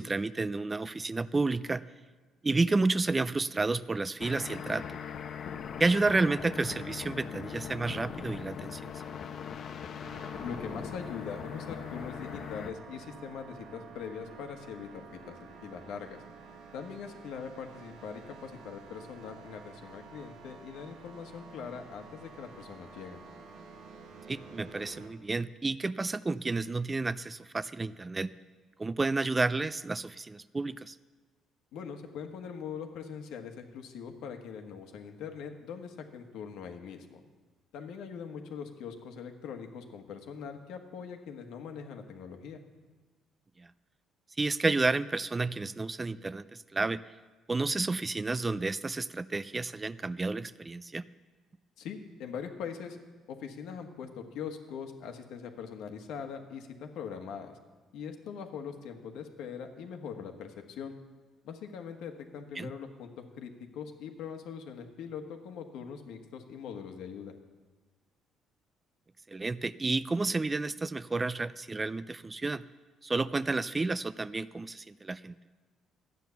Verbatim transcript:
trámite en una oficina pública y vi que muchos salían frustrados por las filas y el trato. ¿Qué ayuda realmente a que el servicio en ventanilla sea más rápido y la atención sea mejor? Lo que más ayuda es usar turnos digitales y sistemas de citas previas para así evitar filas, filas largas. También es clave participar y capacitar al personal en atención al cliente y dar información clara antes de que las personas lleguen. Sí, me parece muy bien. ¿Y qué pasa con quienes no tienen acceso fácil a Internet? ¿Cómo pueden ayudarles las oficinas públicas? Bueno, se pueden poner módulos presenciales exclusivos para quienes no usan internet, donde saquen turno ahí mismo. También ayudan mucho los kioscos electrónicos con personal que apoya a quienes no manejan la tecnología. Ya. Sí, es que ayudar en persona a quienes no usan Internet es clave. ¿Conoces oficinas donde estas estrategias hayan cambiado la experiencia? Sí, en varios países oficinas han puesto kioscos, asistencia personalizada y citas programadas, y esto bajó los tiempos de espera y mejoró la percepción. Básicamente detectan Bien. primero los puntos críticos y prueban soluciones piloto como turnos mixtos y módulos de ayuda. Excelente. ¿Y cómo se miden estas mejoras re- si realmente funcionan? ¿Solo cuentan las filas o también cómo se siente la gente?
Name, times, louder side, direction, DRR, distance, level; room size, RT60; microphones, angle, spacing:
voice 1, 0.0-1.8 2.4-5.0 5.8-9.2 24.3-28.3 28.8-30.9 43.6-43.7 44.4-46.5 46.7-47.0 47.5-51.0 62.6-62.7 69.3-72.6 73.0-75.4, right 3 dB, 20° right, 16 dB, 0.3 m, -31 dB
sound 1, 4.2-12.7, left 7 dB, 50° left, 0.8 m, -40 dB
sound 2, 10.0-25.1, right 4 dB, 80° right, 1.5 m, -50 dB
voice 2, 10.4-16.2 16.7-23.2 31.7-37.2 37.7-42.6 51.8-53.0 53.3-57.6 57.9-60.9 61.4-67.3, left 6 dB, 80° left, 5 dB, 1.4 m, -42 dB
12.5 x 9.1 x 7.0 m, 1.3 s
cardioid pair, 125°, 0 cm